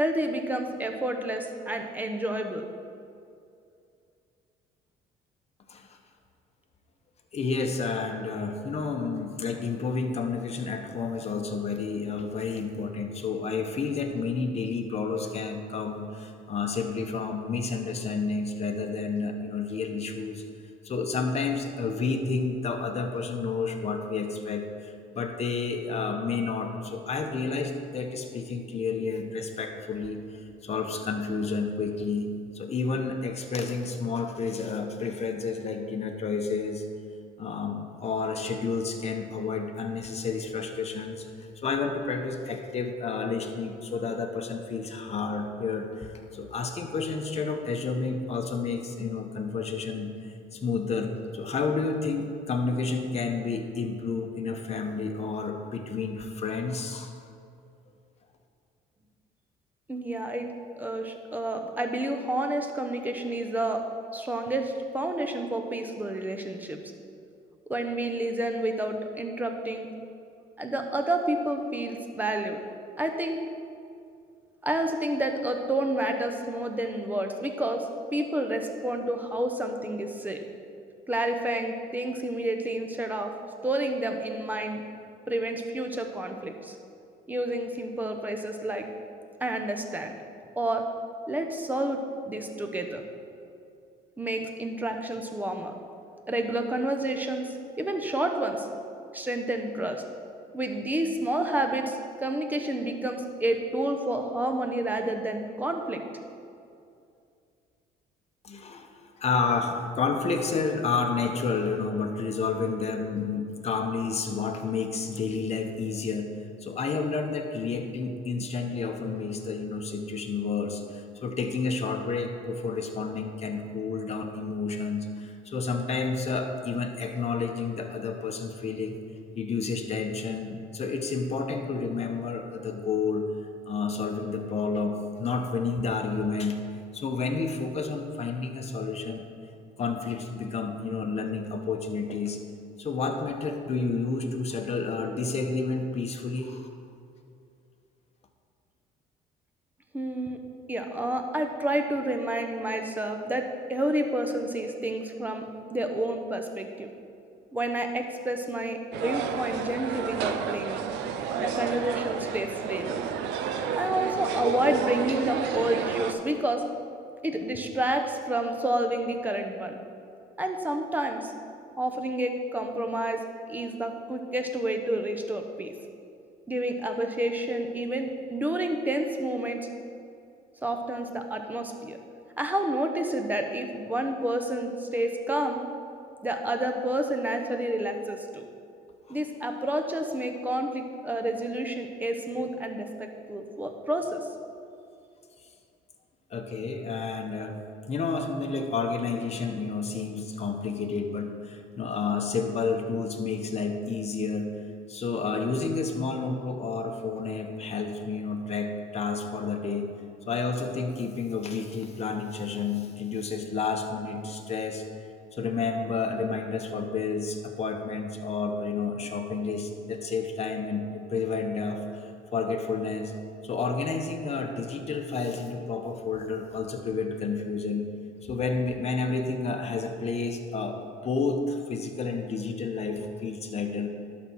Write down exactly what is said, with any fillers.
healthy becomes effortless and enjoyable. Yes, and uh, you know, like improving communication at home is also very, uh, very important. So I feel that many daily problems can come uh, simply from misunderstandings rather than uh, you know real issues. So sometimes uh, we think the other person knows what we expect, but they uh, may not. So I've realized that speaking clearly and respectfully solves confusion quickly. So even expressing small pre- uh, preferences like dinner choices um, or schedules can avoid unnecessary frustrations. So I want to practice active uh, listening so the other person feels hard heard. So asking questions instead of assuming also makes you know conversation smoother. So how do you think communication can be improved in a family or between friends? Yeah, it, uh, sh- uh, I believe honest communication is the strongest foundation for peaceful relationships. When we listen without interrupting, and the other people feels valued. I think I also think that a tone matters more than words because people respond to how something is said. Clarifying things immediately instead of storing them in mind prevents future conflicts. Using simple phrases like I understand or let's solve this together makes interactions warmer. Regular conversations, even short ones, strengthen trust. With these small habits, communication becomes a tool for harmony rather than conflict. Uh, conflicts are are natural, you know, but resolving them calmly is what makes daily life easier. So I have learned that reacting instantly often makes the you know situation worse. So taking a short break before responding can cool down emotions. So sometimes uh, even acknowledging the other person's feeling reduces tension. So it's important to remember the goal, uh, solving the problem, not winning the argument. So when we focus on finding a solution, conflicts become you know learning opportunities. So what method do you use to settle a disagreement peacefully? Hmm, yeah, uh, I try to remind myself that every person sees things from their own perspective. When I express my viewpoint gently without blaming, the conversation stays stable. I also avoid bringing up old issues because it distracts from solving the current one. And sometimes offering a compromise is the quickest way to restore peace. Giving appreciation even during tense moments softens the atmosphere. I have noticed that if one person stays calm, the other person naturally relaxes too. These approaches make conflict uh, resolution a smooth and respectful fo- process. Okay, and uh, you know something like organization, you know, seems complicated, but you know, uh, simple tools makes life easier. So uh, using a small notebook or a phone app helps me, you know, track tasks for the day. So I also think keeping a weekly planning session reduces last minute stress. So remember reminders for bills, appointments, or you know, shopping lists that saves time and prevent uh, forgetfulness. So organizing uh, digital files into proper folder also prevent confusion. So when when everything uh, has a place, uh, both physical and digital life feels lighter.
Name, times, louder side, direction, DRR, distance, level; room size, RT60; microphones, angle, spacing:
voice 1, 0.0-2.7 59.9-60.5 60.8-63.8 64.1-66.8 67.7-69.9 70.6-72.6 73.0-73.4 74.6-80.4 81.1-83.3 83.6-84.8 85.3-86.8 87.3-88.9 89.4-90.1 90.6-90.8 91.3-92.0 92.3-93.0 94.2-95.7 96.3-98.7 99.1-100.0 100.5-106.0 149.9-150.4 150.7-155.5 155.7-156.9 157.5-160.9 161.4-163.0 163.8-166.6 167.2-169.8 170.4-171.3 171.8-173.2 173.5-175.7 176.5-179.7 180.6-182.0 182.4-185.6 186.2-188.4 189.1-194.3, right 1 dB, 10° right, 4 dB, 0.9 m, -29 dB
voice 2, 7.3-20.4 20.8-36.8 37.4-57.1 108.4-108.9 109.2-116.3 116.6-128.9 129.4-133.3 133.7-136.6 136.9-139.2 139.8-142.4 142.8-146.7 189.1-189.2 196.3-197.6 197.9-204.5 204.9-209.9 210.3-214.8 215.3-223.1 223.4-227.9 228.2-230.8 231.0-233.9, left 4 dB, 40° left, 5 dB, 1.0 m, -30 dB
sound 1, 158.9-166.1, right 7 dB, 85° right, 0.6 m, -31 dB
11.5 x 4.3 x 6.2 m, 2.5 s
cardioid pair, 110°, 17 cm